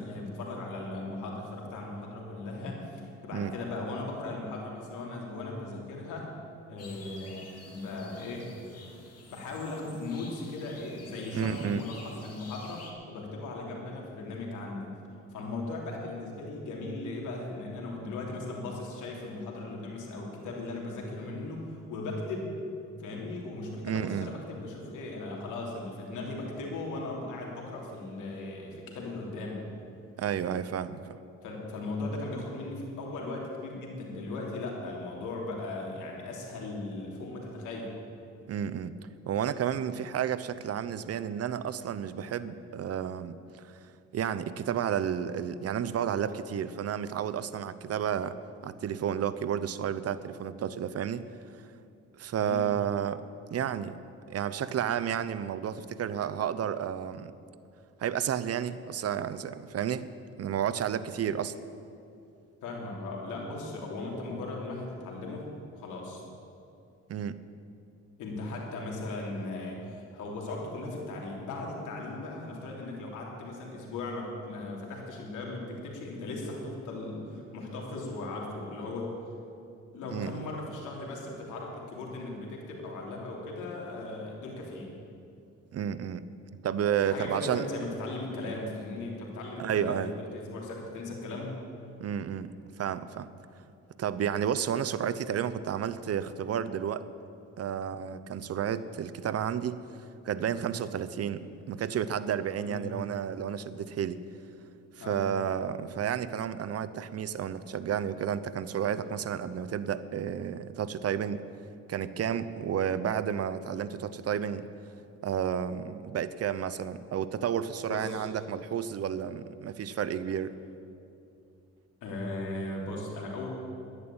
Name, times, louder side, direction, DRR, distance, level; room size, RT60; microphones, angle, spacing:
voice 1, 0.0-6.3 6.7-8.5 9.3-14.9 15.3-22.6 23.0-29.6 31.4-37.9 52.4-52.7 62.6-65.4 65.7-66.2 68.2-79.1 79.9-84.9 87.0-91.5 97.7-97.8 102.6-102.9 105.0-105.3 117.8-118.3 122.0-123.5, left 2 dB, 85° left, -2 dB, 3.3 m, -38 dB
sound 1, 6.8-12.9, left 3 dB, 55° left, 2.6 m, -50 dB
voice 2, 11.3-11.8 23.8-24.3 30.2-31.2 38.5-38.9 39.3-43.8 44.1-48.4 48.6-51.2 51.5-51.6 52.2-53.2 53.5-54.0 54.3-57.3 58.0-60.1 60.4-61.6 67.1-67.4 80.1-80.3 85.7-86.2 86.6-87.7 89.6-90.1 92.0-93.3 94.0-97.1 97.6-100.0 100.2-104.2 105.0-111.4 111.9-114.7 115.2-120.6, right 8 dB, 55° right, 14 dB, 0.7 m, -31 dB
11.0 x 10.5 x 8.7 m, 2.6 s
cardioid pair, 90°, 30 cm